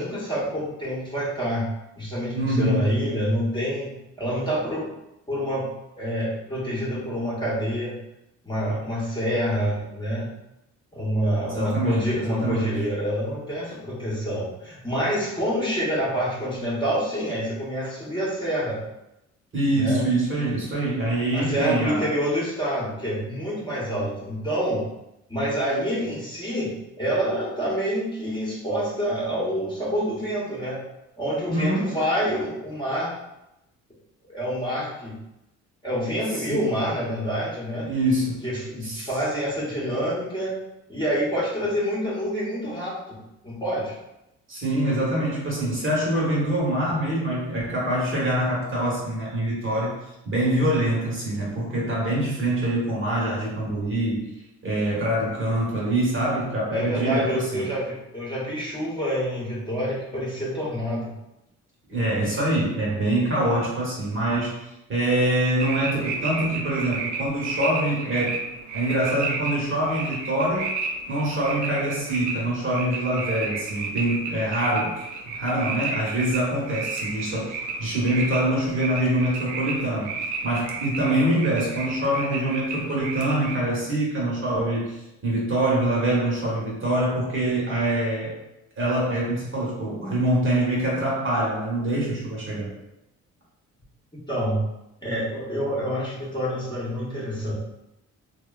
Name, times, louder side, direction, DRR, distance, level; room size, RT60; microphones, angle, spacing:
voice 1, 0.0-1.6 2.0-3.9 4.2-4.9 5.3-5.7 6.0-8.0 8.4-10.3 10.9-18.8 19.7-20.1 21.3-24.8 25.3-26.7 27.0-30.8 31.2-33.2 34.3-35.1 35.8-37.9 38.4-40.5 40.9-43.9 56.7-61.1 94.3-94.6 95.0-97.5, equal, 15° left, -7 dB, 0.9 m, -27 dB
voice 2, 2.3-2.9 11.5-12.7 19.5-22.1 31.5-32.0 36.3-36.6 37.8-38.4 38.8-39.1 44.5-50.0 50.3-54.3 54.6-57.5 61.9-68.4 68.7-70.7 71.1-75.0 75.3-80.1 80.4-88.3 88.8-92.7, right 1 dB, 40° right, -5 dB, 1.1 m, -25 dB
sound 1, 65.6-83.6, right 4 dB, 70° right, 0.6 m, -32 dB
2.9 x 2.2 x 2.2 m, 0.89 s
cardioid pair, 90°, 30 cm